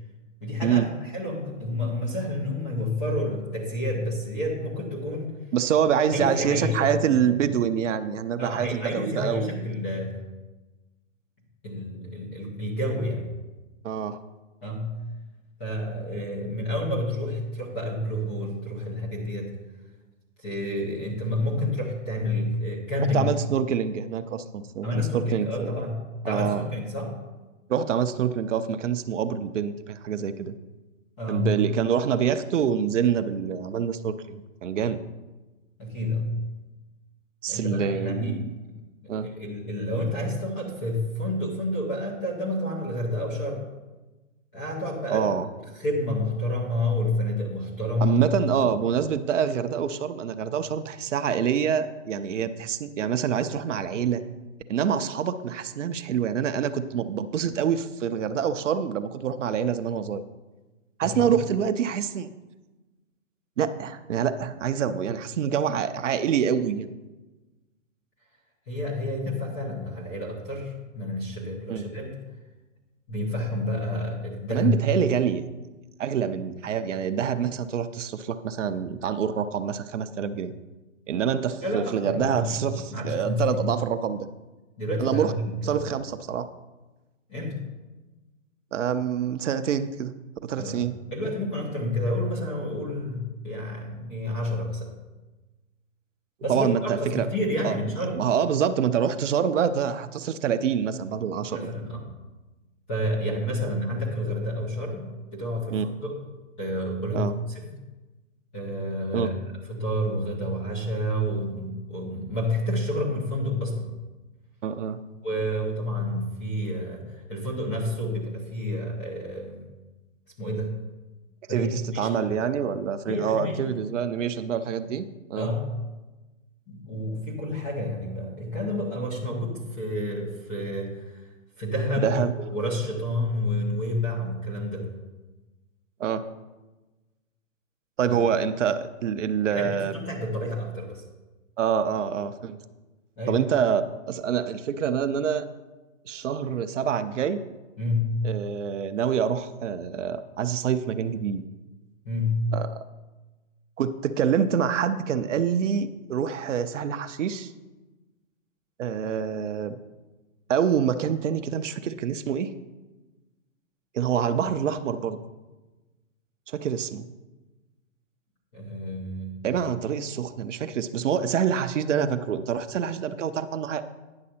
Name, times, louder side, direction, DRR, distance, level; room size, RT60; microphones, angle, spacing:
voice 1, 0.4-5.3 6.1-7.4 8.4-10.2 11.6-13.3 14.6-15.0 15.6-19.5 20.4-23.3 24.8-26.0 26.2-27.1 31.2-31.5 35.8-36.3 37.5-38.8 39.0-43.6 44.5-45.3 45.7-48.2 48.6-48.7 61.0-61.3 68.7-72.2 73.1-74.7 81.6-83.6 84.8-85.4 85.7-85.9 87.3-87.6 90.6-90.8 91.1-94.9 96.4-98.2 101.5-102.1 102.9-106.1 106.6-107.7 108.5-109.3 109.7-113.9 115.2-119.7 120.4-120.7 121.5-122.3 123.1-123.7 125.4-125.8 126.7-131.3 131.6-132.2 132.5-134.9 138.1-138.2 139.5-141.0 143.2-143.4 147.8-148.3 152.0-152.5 168.5-169.4, left 1 dB, 10° left, -3 dB, 0.3 m, -29 dB
voice 2, 5.5-9.6 13.8-14.2 23.1-25.7 26.2-26.7 27.7-30.5 31.3-35.0 37.4-38.5 39.1-39.3 45.1-45.5 48.0-54.2 54.7-60.2 61.0-62.3 63.6-66.9 71.7-71.8 74.5-75.4 76.0-80.5 81.1-82.7 83.0-84.3 85.0-85.3 85.6-86.5 88.7-90.1 90.4-90.9 96.5-97.3 97.6-97.8 98.2-101.7 105.7-105.9 107.1-107.4 109.1-109.3 114.6-115.0 121.5-125.0 125.3-125.5 132.0-132.3 136.0-136.2 138.0-140.0 141.6-142.6 143.3-143.8 144.1-145.5 146.1-147.4 148.2-151.4 152.5-152.7 153.8-157.5 158.8-159.8 160.5-162.5 163.9-165.2 166.5-167.1 169.4-173.8, right 8 dB, 65° right, 11 dB, 0.7 m, -26 dB
9.8 x 6.5 x 4.2 m, 1.2 s
hypercardioid pair, 135°, 39 cm